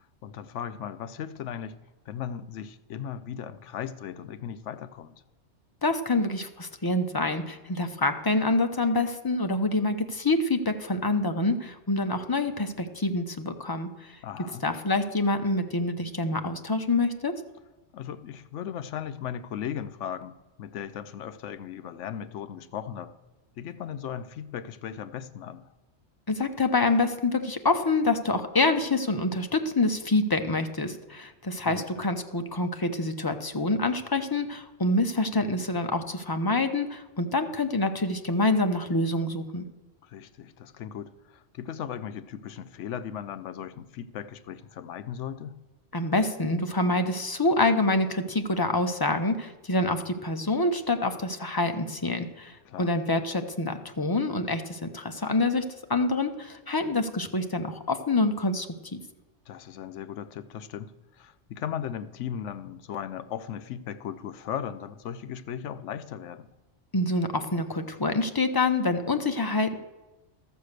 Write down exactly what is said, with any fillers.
Und dann frage ich mal, was hilft denn eigentlich, wenn man sich immer wieder im Kreis dreht und irgendwie nicht weiterkommt? Das kann wirklich frustrierend sein. Hinterfrag deinen Ansatz am besten oder hol dir mal gezielt Feedback von anderen, um dann auch neue Perspektiven zu bekommen. Gibt es Aha. da vielleicht jemanden, mit dem du dich gerne mal austauschen möchtest? Also ich würde wahrscheinlich meine Kollegin fragen, mit der ich dann schon öfter irgendwie über Lernmethoden gesprochen habe. Wie geht man denn so ein Feedbackgespräch am besten an? Sag dabei am besten wirklich offen, dass du auch ehrliches und unterstützendes Feedback möchtest. Das heißt, du kannst gut konkrete Situationen ansprechen, um Missverständnisse dann auch zu vermeiden, und dann könnt ihr natürlich gemeinsam nach Lösungen suchen. Richtig, das klingt gut. Gibt es auch irgendwelche typischen Fehler, die man dann bei solchen Feedbackgesprächen vermeiden sollte? Am besten, du vermeidest zu allgemeine Kritik oder Aussagen, die dann auf die Person statt auf das Verhalten zielen. Und Klar. ein wertschätzender Ton und echtes Interesse an der Sicht des anderen halten das Gespräch dann auch offen und konstruktiv. Das ist ein sehr guter Tipp, das stimmt. Wie kann man denn im Team dann so eine offene Feedback-Kultur fördern, damit solche Gespräche auch leichter werden? So eine offene Kultur entsteht dann, wenn Unsicherheit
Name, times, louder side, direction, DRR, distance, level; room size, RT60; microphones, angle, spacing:
voice 1, 0.2-1.8 2.1-5.1 14.2-14.6 17.9-23.1 23.6-25.7 31.6-32.1 40.0-45.6 52.7-53.0 59.5-60.9 61.2-66.5, left 9 dB, 80° left, 12 dB, 1.0 m, -37 dB
voice 2, 5.8-14.1 14.6-17.3 26.3-39.6 45.9-58.7 58.9-59.0 66.9-69.7, left 2 dB, 25° left, 7 dB, 0.5 m, -26 dB
13.0 x 7.0 x 6.6 m, 1.1 s
omnidirectional pair, 1.2 m